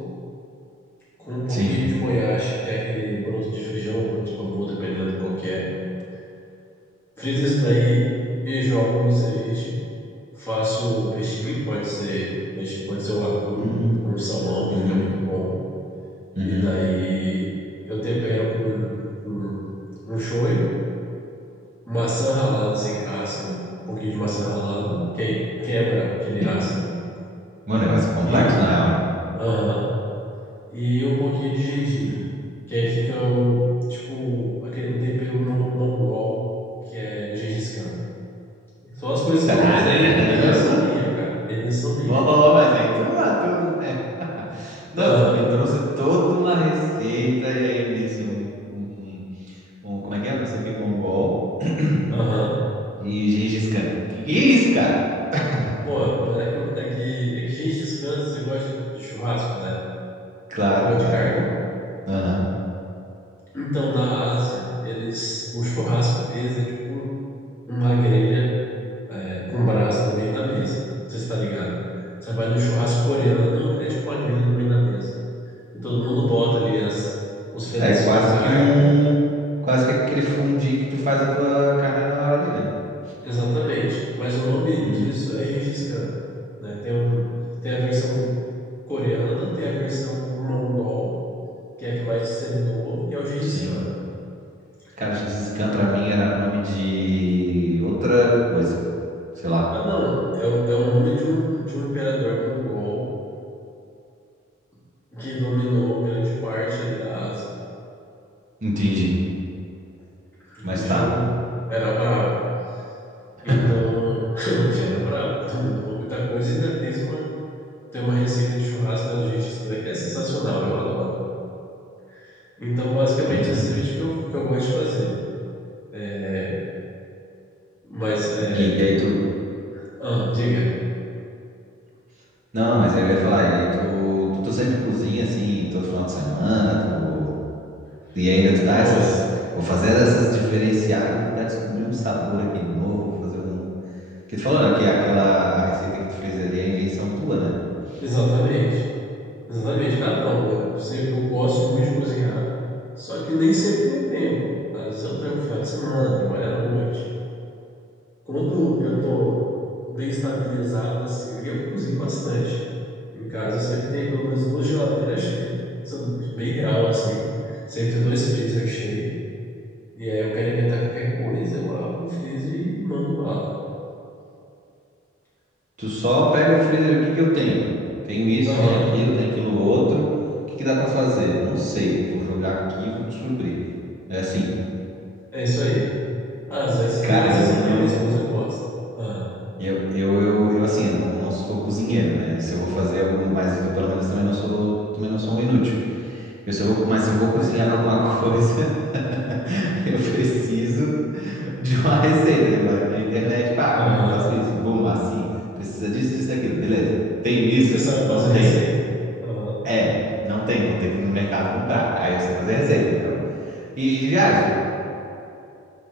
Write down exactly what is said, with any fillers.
com um pouquinho de Sim. Moyashi e aquele broto de feijão, broto de bambu, dependendo qual que é. Frito isso daí e jogo no azeite. Faço o peixinho, pode ser peixe, pode ser o atum ou o salmão, que fica Uhum. muito bom. E Uhum. daí eu tempero com, com, com shoyu, maçã ralada sem casca, um pouquinho de maçã ralada, que aí quebra aquele ácido. Mano, negócio é complexo, na E, real, hein? aham, e um pouquinho de gengibre, que aí fica o, tipo, aquele, um tempero mo- mongol, que é Gengis Khan. São as coisas que eu uso, é invenção minha, cara, é invenção minha. Bom, mas aí tu matou, né? Não, tu me Aham, trouxe toda uma receita e aí me disse um, um, um- como é que é? Não sei o que, mongol aham. e Gengis Khan. Que que é isso, cara? Pô, mas é que, é que, é que Gengis Khan, você gosta de churrasco, né? Você Claro, gosta de claro. carne? Aham. Então, na Ásia, eles, o churrasco deles é tipo uma grelha é, com brasa no meio da mesa. Você está ligado? Você vai no churrasco coreano, é tipo uma grelha no meio da mesa. E todo mundo bota ali as, os É pedacinhos de quase que carne. um. Quase que aquele fundi que tu faz a tua carne na hora ali, né? Exatamente. Mas o nome Uhum. disso é Gengis Khan, né? Tem um, tem a versão coreana, tem a versão mongol, que é a que vai ser novo, e é o Gengis Sim. Khan. Cara, Gengis Khan pra mim era nome de outra coisa. Sei lá. Ah, não. É, o- é o nome de um, de um imperador mongol que dominou grande parte ali da Ásia. Entendi. Mas tá. Tipo, era brabo. Então, era brabo. Dominou muita coisa e ainda fez uma, tem uma receita de churrasco da Gengis Khan que é sensacional, eu adoro. Então, basicamente, esse é o vídeo que eu, que eu gosto de fazer. É, mas, E, é... e aí tu. Ah, diga. Não, mas aí eu ia falar, e aí tu, tu, tu sempre cozinha assim, todo final de semana, tu. E ainda tu dá Pô, essas. Vou fazer essas diferenciadas pra tentar descobrir um sabor aqui novo, vou fazer um. Que tu falou, né, que aquela a receita que tu fez ali é a invenção tua, né? exatamente. Exatamente. Ah, não. Eu, sempre, eu gosto muito de cozinhar, só que nem sempre tem tempo. Às vezes eu tenho final de semana, trabalhar à noite. Quando eu tô bem estabilizado, assim, eu cozinho bastante. Em casa sempre tem pelo menos duas geladeiras cheias, sendo bem real, assim. Sempre tem dois freezer cheios. E aí eu quero inventar qualquer coisa, eu abro o freezer e mando bala. Tu só pega o freezer, o que que eu tenho? Tenho isso, tenho Aham. aquilo, tenho aquilo outro. O que que dá pra fazer? Não sei. Vou jogar aqui e vou descobrir. É assim. É isso aí. Ah, às vezes tem Cara, eu, exceção que a minha eu, esposa gosta. Ah, eu, eu, eu, eu, assim, não, não sou cozinheiro, né? Se eu vou fazer algo, mas eu pelo menos também não sou, também não sou um inútil. Eu, se eu vou, mas se eu vou cozinhar alguma coisa, eu preciso de uma receita, né? Vai na internet, pá, como é que eu aham. faço isso? Bom, assim, precisa disso, disso, daquilo, beleza. Tem Você isso? sabe Não fazer tem. receita. Aham. É, não tem, vou ter que ir no mercado comprar. Aí eu sei fazer receita, entendeu? E viagem.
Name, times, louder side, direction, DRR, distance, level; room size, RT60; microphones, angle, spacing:
voice 1, 1.2-5.6 7.2-8.0 8.4-9.7 10.4-12.3 12.5-15.5 16.4-17.5 17.9-18.9 19.2-19.6 20.0-20.6 21.9-23.6 23.9-26.9 28.2-28.5 29.3-29.8 30.7-32.2 32.7-33.6 33.9-36.4 36.9-37.9 38.8-42.2 45.0-45.4 52.1-52.5 55.9-59.7 60.8-61.4 63.5-67.1 67.7-68.5 69.1-70.8 71.1-71.7 72.0-75.2 75.7-77.1 77.5-78.8 83.2-86.1 86.6-87.2 87.6-88.3 88.9-91.1 91.8-93.9 99.7-103.0 105.1-107.5 110.5-111.2 111.7-112.3 113.4-117.2 117.9-121.1 122.1-122.3 122.6-125.1 125.9-126.6 127.8-129.0 129.7-130.7 138.7-139.1 148.0-148.8 149.5-152.4 153.0-157.0 158.3-159.4 159.9-162.6 163.1-165.5 165.8-169.1 169.9-173.5 178.4-178.9 185.3-185.8 186.5-188.6 188.9-189.3 197.4-197.5 200.1-200.2 203.7-204.2 207.7-208.7 209.2-209.6, equal, 10° left, -9 dB, 1.4 m, -23 dB
voice 2, 13.6-14.0 14.7-15.0 16.3-16.7 26.4-26.5 27.7-29.0 32.1-32.2 39.5-40.8 42.1-44.0 44.5-49.2 49.8-51.3 51.6-52.0 53.0-53.9 54.1-55.0 55.3-55.8 60.5-61.5 62.1-62.4 77.8-79.2 79.6-82.7 84.8-85.1 93.4-93.8 95.0-98.7 99.4-99.6 108.6-109.1 110.6-111.1 113.5-113.6 123.3-123.7 128.5-129.2 132.5-137.3 138.1-139.0 139.5-143.7 144.3-147.5 175.8-177.7 178.1-180.1 180.6-183.5 184.1-184.5 187.0-188.1 189.6-195.7 196.2-205.3 205.6-206.9 207.2-207.7 208.1-208.5 209.6-213.2 213.8-214.5, equal, 40° right, -5 dB, 1.2 m, -21 dB
5.6 x 3.4 x 5.4 m, 2.6 s
head